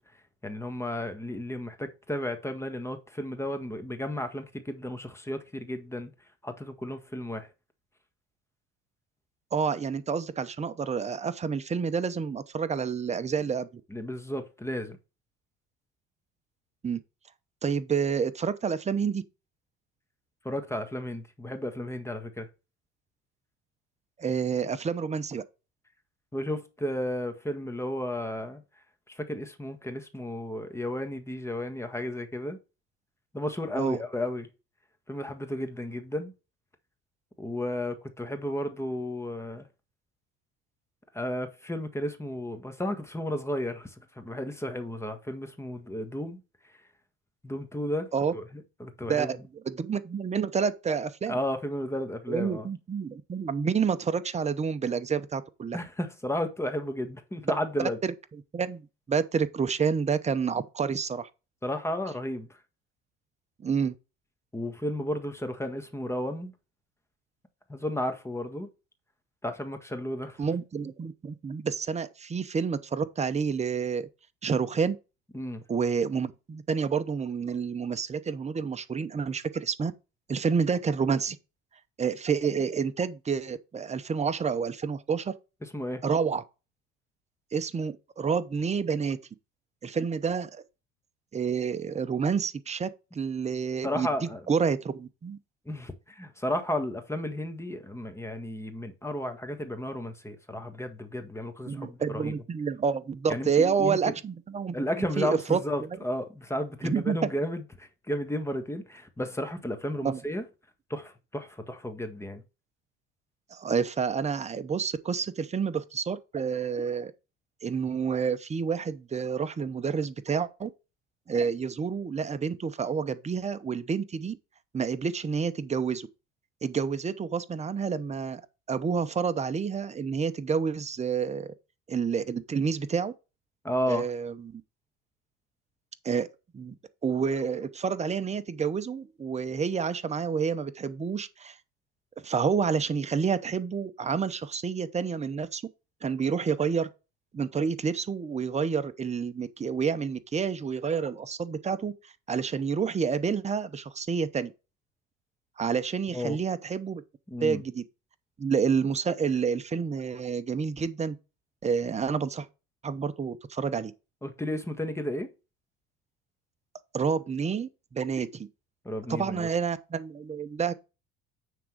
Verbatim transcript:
يعني اللي هم اللي محتاج تتابع التايم لاين، ان هو الفيلم دوت بيجمع افلام كتير جدا وشخصيات كتير جدا، حطيتهم كلهم في فيلم واحد. اه يعني انت قصدك علشان اقدر افهم الفيلم ده لازم اتفرج على الاجزاء اللي قبله. بالظبط لازم. مم. طيب آه، اتفرجت على افلام هندي؟ اتفرجت على افلام هندي وبحب افلام هندي على فكره. آه، افلام رومانسي بقى؟ وشفت آه، فيلم اللي هو مش فاكر اسمه، كان اسمه يواني دي جواني او حاجه زي كده. ده مشهور قوي اه قوي قوي. فيلم حبيته جدا جدا. وكنت بحب برضو آه، آه، فيلم كان اسمه، بس انا كنت بشوفه وانا صغير، بس كنت بحب لسه بحبه صراحه، فيلم اسمه دوم. دوم تو ده كنت اه بحب كنت ده بحبه. دوم اتعمل منه ثلاث افلام. اه فيلم ثلاث افلام اه. مين ما اتفرجش على دوم بالاجزاء بتاعته كلها؟ الصراحه كنت بحبه جدا لحد دلوقتي. باتريك روشان باتريك روشان ده كان عبقري الصراحه. صراحه رهيب. امم وفيلم برضه شاروخان اسمه راون، اظن عارفه برضه، بتاع شمك شلو ده. ممكن أكون اتفرجت عليه، بس انا في فيلم اتفرجت عليه لشاروخان امم وممثله تانية برضو من الممثلات الهنود المشهورين، انا مش فاكر اسمها. الفيلم ده كان رومانسي آه، في آه، آه، انتاج آه، ألفين وعشرة او ألفين وحداشر. اسمه ايه؟ روعه. اسمه رابني بناتي. الفيلم ده آه، رومانسي بشكل آه، صراحه بيديك جرعه رومانسية. صراحة الأفلام الهندي م- يعني من أروع الحاجات اللي بيعملوها رومانسية، صراحة بجد بجد بيعملوا قصص حب رهيبة. الرومانسيه اه يعني بالظبط، أنت هي هو يمكن الاكشن بتاعهم بيكون الأكشن فيه بتاعهم افراط بالظبط شوية. اه ساعات بتهب بينهم جامد جامدين مرتين. بس صراحة في الأفلام آه. الرومانسية تحفة تحفة تحفة بجد يعني. فانا بص قصه الفيلم باختصار آه، انه في واحد آه، راح للمدرس بتاعه آه، يزوره، لقى بنته فاعجب بيها، والبنت دي ما قبلتش ان هي تتجوزه. اتجوزته غصب عنها لما ابوها فرض عليها ان هي تتجوز آه، ال- التلميذ بتاعه. اه آم، آه، واتفرض عليها ان هي تتجوزه وهي عايشه معاه وهي ما بتحبوش. فهو علشان يخليها تحبه عمل شخصية تانية من نفسه، كان بيروح يغير من طريقة لبسه ويغير المكي... ويعمل مكياج ويغير القصات بتاعته علشان يروح يقابلها بشخصية تانية، علشان اه يخليها تحبه بالشخصية امم الجديدة. ال- المسا... ال- الفيلم جميل جدا. آه، أنا بنصحك برضو تتفرج عليه. قلت لي اسمه تاني كده ايه؟ رابني بناتي. ربني طبعا بنات. أنا أنا- ده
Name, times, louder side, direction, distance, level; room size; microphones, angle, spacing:
voice 1, 0.4-6.1 6.4-7.5 13.9-15.0 20.4-22.5 26.3-28.6 29.1-32.6 33.3-34.5 35.1-36.3 37.4-39.7 41.1-46.4 47.4-49.3 51.3-52.7 55.7-58.0 61.6-62.5 64.5-66.5 67.7-68.7 69.4-70.4 75.3-75.6 85.6-86.0 93.8-94.4 95.6-102.3 103.3-104.0 104.7-110.4 110.9-112.4 133.6-134.1 156.1-156.4 157.3-157.6 164.2-165.3 168.8-169.5, left 1 dB, 10° left, 1.5 m, -33 dB
voice 2, 9.5-13.8 16.8-17.0 17.6-19.2 24.2-25.4 33.7-34.0 48.1-48.3 49.1-49.4 49.7-51.4 52.3-55.8 57.8-58.1 58.5-61.3 63.6-63.9 70.4-74.1 74.4-75.0 75.7-79.9 80.3-81.4 82.0-85.3 86.0-86.4 87.5-89.2 89.8-90.6 91.3-95.4 101.7-105.6 106.8-107.2 110.0-110.2 113.5-117.1 117.6-120.7 121.3-124.4 124.7-126.1 126.6-128.4 128.7-131.5 131.9-133.1 133.9-134.6 136.0-136.3 136.5-136.7 137.0-141.6 142.2-145.6 146.0-146.9 147.3-154.5 155.6-157.0 157.4-157.8 158.4-161.2 161.6-162.5 162.8-163.9 166.9-168.5 169.1-170.7, right 6 dB, 20° right, 0.8 m, -29 dB
9.1 x 3.7 x 4.9 m
supercardioid pair, 80°, 31 cm